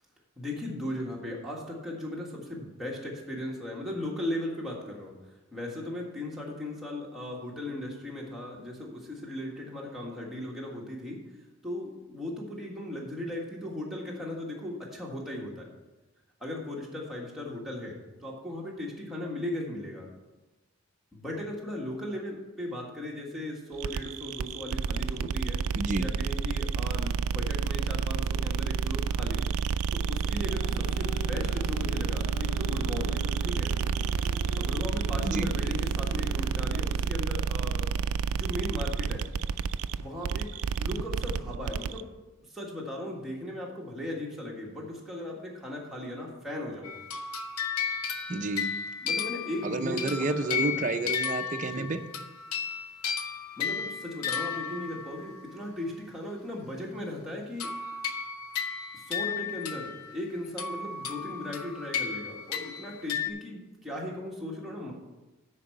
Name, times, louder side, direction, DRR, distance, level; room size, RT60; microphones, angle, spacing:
voice 1, 0.4-5.1 5.5-11.2 11.6-15.7 16.4-20.1 21.1-25.6 26.0-29.5 29.9-33.7 34.6-38.0 38.3-39.3 40.0-40.5 40.8-42.1 42.5-47.0 49.0-51.0 51.5-51.9 53.6-57.7 58.9-64.9, left 1 dB, ahead, -4 dB, 1.6 m, -37 dB
sound 1, 23.8-42.0, right 6 dB, 90° right, 0.4 m, -30 dB
voice 2, 25.7-26.0 35.2-35.5 48.3-48.7 49.6-52.0, right 3 dB, 35° right, 7 dB, 0.5 m, -30 dB
zombie choir, 30.1-37.6, left 2 dB, 40° left, 0.6 m, -42 dB
sound 2, 46.8-55.4 57.6-60.2 60.5-63.3, left 7 dB, 85° left, 0.7 m, -34 dB
9.8 x 4.7 x 6.5 m, 1.1 s
head